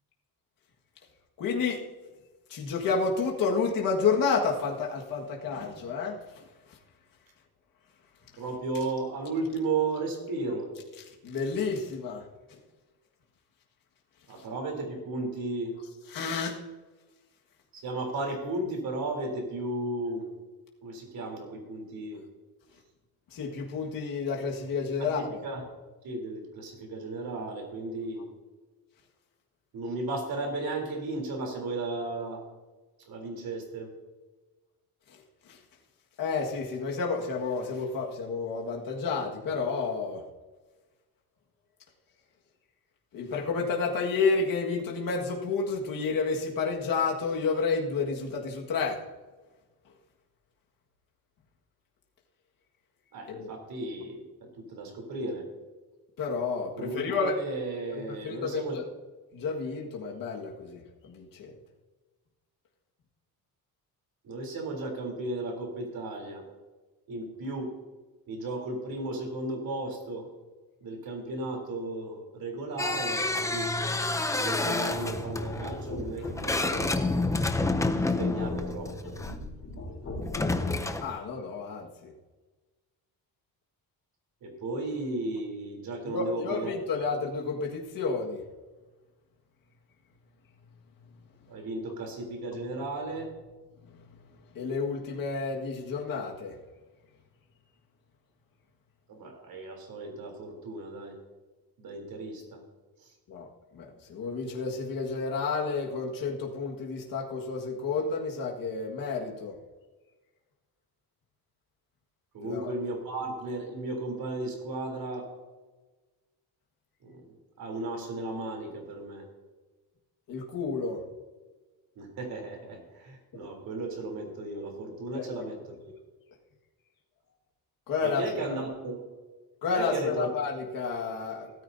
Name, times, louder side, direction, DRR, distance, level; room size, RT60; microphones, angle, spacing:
voice 1, 1.4-1.8 2.5-6.2 11.2-12.3 16.1-16.6 23.3-25.4 35.5-35.6 36.2-40.2 43.1-49.0 53.3-53.5 56.2-57.4 58.1-58.8 59.3-61.5 81.0-82.1 86.0-88.4 94.6-96.5 103.3-103.5 103.7-109.6 112.4-112.7 120.3-121.0 125.1-125.4 127.9-128.5 129.6-131.5, left 4 dB, 60° left, 0 dB, 1.8 m, -30 dB
voice 2, 8.4-10.7 14.3-15.7 17.7-20.2 20.8-22.2 25.0-25.6 26.0-28.2 29.7-32.4 33.1-33.9 53.1-54.2 54.6-55.4 56.8-58.8 64.2-66.4 67.1-67.7 68.3-70.3 70.8-73.9 74.4-76.9 77.4-77.5 77.9-79.2 84.4-86.7 91.5-93.3 99.1-101.2 101.8-102.6 112.3-115.3 117.0-119.2 122.0-125.6 128.0-129.0 129.7-130.3, right 2 dB, 65° right, 2 dB, 3.5 m, -35 dB
sound 1, 72.8-79.3 80.2-81.2, left 2 dB, 10° left, 0.5 m, -29 dB
sound 2, 74.9-81.0, left 1 dB, 40° left, 3.9 m, -39 dB
16.5 x 13.5 x 2.7 m, 1.2 s
cardioid pair, 175°, 39 cm